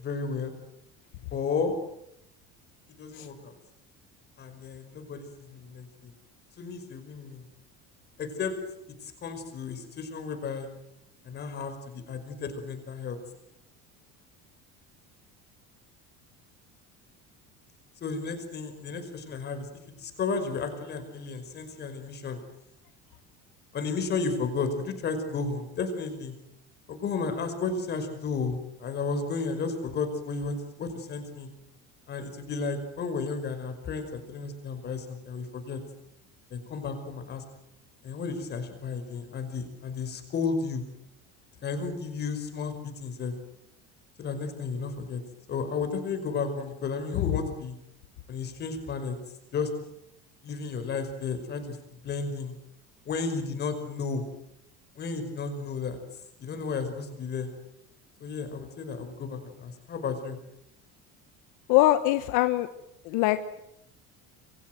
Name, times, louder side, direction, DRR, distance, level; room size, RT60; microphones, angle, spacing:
voice 1, 0.0-0.5 1.3-1.7 3.0-3.5 4.4-6.1 6.6-7.4 8.2-8.6 9.0-10.7 11.2-13.2 18.0-22.4 23.7-26.3 26.9-31.5 32.1-35.8 36.5-37.4 38.0-40.8 41.6-43.4 44.2-45.2 45.5-47.8 48.3-49.2 49.5-49.7 50.4-51.8 52.0-52.5 53.1-54.2 55.0-56.0 56.4-57.5 58.2-60.4, left 4 dB, 30° left, 8 dB, 5.5 m, -33 dB
voice 2, 61.7-62.7 63.0-63.6, left 16 dB, 70° left, 11 dB, 1.4 m, -23 dB
28.0 x 23.5 x 7.8 m, 0.78 s
cardioid pair, 165°, 32 cm